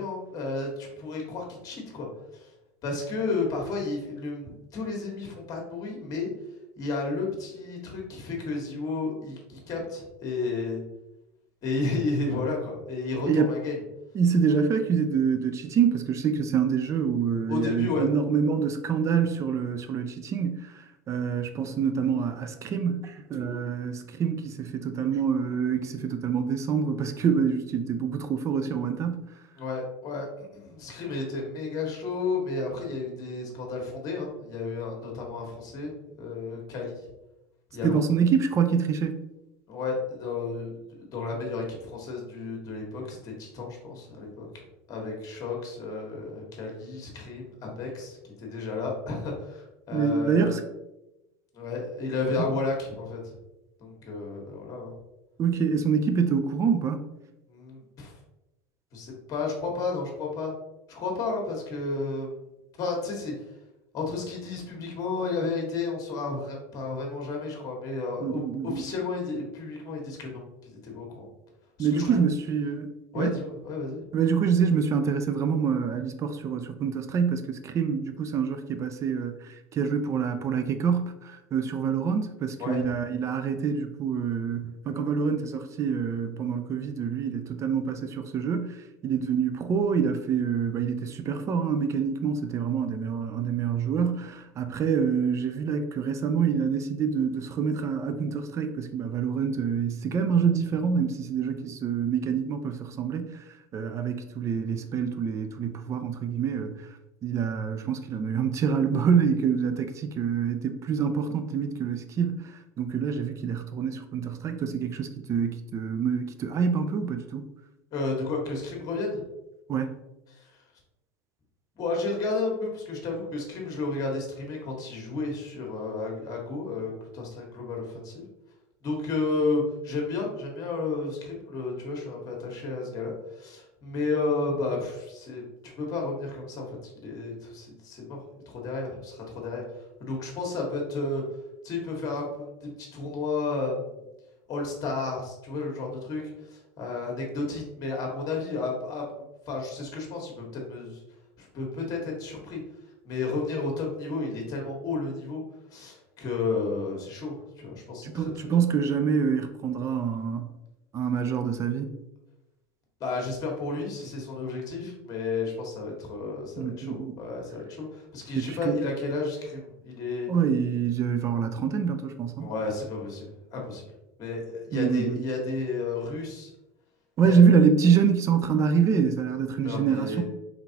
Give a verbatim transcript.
Euh, tu pourrais croire qu'il cheat, quoi. Parce que euh, parfois, il, le, tous les ennemis font pas de bruit, mais il y a le petit truc qui fait que Ziwo, il, il capte et, et, et voilà, quoi. Et il retourne la game. Il s'est déjà fait accuser de, de cheating, parce que je sais que c'est un des jeux où euh, il y a début, eu ouais. énormément de scandales sur le, sur le cheating. Euh, je pense notamment à, à Scream, euh, Scream qui s'est fait totalement, euh, qui s'est fait totalement descendre parce que bah, juste, il était beaucoup trop fort aussi en one tap. Ouais, ouais. Scream il était méga chaud, mais après il y a eu des scandales fondés. Hein. Il y a eu un, notamment un Français, euh, Kali. C'était dans son équipe, je crois, qu'il trichait. Ouais, dans, dans la meilleure équipe française du, de l'époque, c'était Titan, je pense, à l'époque. Avec Shox, euh, Kali, Scream, Apex, qui étaient déjà là. euh, D'ailleurs, ouais, il avait un Wallach en fait. Donc euh, voilà. Ok, et son équipe était au courant ou pas? Je sais pas, je crois pas, non, je crois pas. Je crois pas, hein, parce que. Enfin, tu sais, c'est. Entre ce qu'ils disent publiquement et la vérité, on saura vra pas vraiment jamais, je crois. Mais euh, officiellement, ils disent, publiquement, ils disent que non, qu'ils étaient pas au courant. Mais du coup, je me suis. Euh... Ouais, ouais, vas-y. Ouais, du coup, je disais, je me suis intéressé vraiment moi, à l'e-sport sur, sur Counter-Strike parce que Scream, du coup, c'est un joueur qui est passé, euh, qui a joué pour la, pour la K-Corp euh, sur Valorant parce qu'il ouais. a, il a arrêté, du coup, euh, enfin, quand Valorant est sorti euh, pendant le Covid, lui, il est totalement passé sur ce jeu. Il est devenu pro, il a fait, euh, bah, il était super fort, hein, mécaniquement, c'était vraiment un des meilleurs, un des meilleurs joueurs. Après, euh, j'ai vu là que récemment, il a décidé de, de se remettre à, à Counter-Strike parce que bah, Valorant, euh, c'est quand même un jeu différent, même si c'est des jeux qui se, mécaniquement peuvent se ressembler, euh, avec tous les, les spells, tous les, tous les pouvoirs, entre guillemets. Euh, il a, je pense qu'il en a eu un petit ras-le-bol et que la tactique euh, était plus importante limite que le skill. Donc euh, là, j'ai vu qu'il est retourné sur Counter-Strike. Toi, c'est quelque chose qui te, qui, te, me, qui te hype un peu ou pas du tout? euh, De quoi, que Scream revienne? Ouais. Bon, j'ai regardé un peu parce que je t'avoue que Scream, je le regardais streamer quand il jouait sur euh, à, à Go, euh, Counter-Strike Global Offensive. Donc euh, j'aime bien, j'aime bien le Scream, le, tu vois, je suis un peu attaché à ce gars-là. Mais euh, bah, c'est, tu peux pas revenir comme ça en fait, il est, c'est, c'est mort, il est trop derrière, il sera trop derrière. Donc je pense que ça peut être, euh, tu sais, il peut faire un, des petits tournois euh, All-Stars, tu vois, le genre de truc euh, anecdotique. Mais à mon avis, enfin, c'est ce que je pense, il peut peut-être me je peux peut-être être surpris, mais revenir au top niveau, il est tellement haut le niveau que euh, c'est chaud. Tu vois, je pense. Tu, penses, tu penses que jamais euh, il reprendra un, un major de sa vie? Bah, j'espère pour lui si c'est son objectif, mais je pense que ça va être, euh, ça va être chaud. Ouais, ça va être chaud. Parce qu'il, je sais pas, il a quel âge? Il est. Ouais, il va avoir la trentaine bientôt, je pense. Hein. Ouais, c'est pas possible, impossible. Mais il y a des, il y a des euh, Russes. Ouais, j'ai vu là les petits jeunes qui sont en train d'arriver et ça a l'air d'être une non, génération. Mais...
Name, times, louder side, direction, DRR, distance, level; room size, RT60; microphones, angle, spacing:
voice 1, 0.0-2.1 2.3-2.5 2.8-6.3 6.8-10.8 11.6-13.8 17.5-18.1 29.6-37.0 37.7-38.0 39.7-50.6 51.5-53.4 53.8-54.9 57.5-58.1 58.9-60.5 60.9-62.4 62.8-63.5 63.9-71.3 71.8-72.2 73.1-74.0 82.6-82.8 117.9-119.2 120.3-120.6 121.8-128.3 128.8-138.2 138.5-141.2 141.6-144.0 144.5-149.0 149.5-151.0 151.4-152.6 153.0-155.4 155.7-158.5 163.0-170.3 172.4-173.9 174.2-176.5 177.2-177.4 179.6-180.2, left 3 dB, 45° left, 0 dB, 1.4 m, -32 dB
voice 2, 14.1-29.3 37.8-39.2 49.9-50.6 52.4-52.5 55.4-57.0 68.2-68.8 71.8-72.9 73.1-73.4 74.1-88.8 89.0-103.4 103.7-106.9 107.2-112.5 112.8-117.5 119.7-119.9 158.0-160.5 160.9-162.0 166.6-167.1 168.3-168.8 170.3-172.5 174.7-175.2 177.2-180.2, right 6 dB, 35° right, 8 dB, 0.5 m, -26 dB
3.8 x 3.6 x 2.8 m, 0.95 s
supercardioid pair, 105°, 9 cm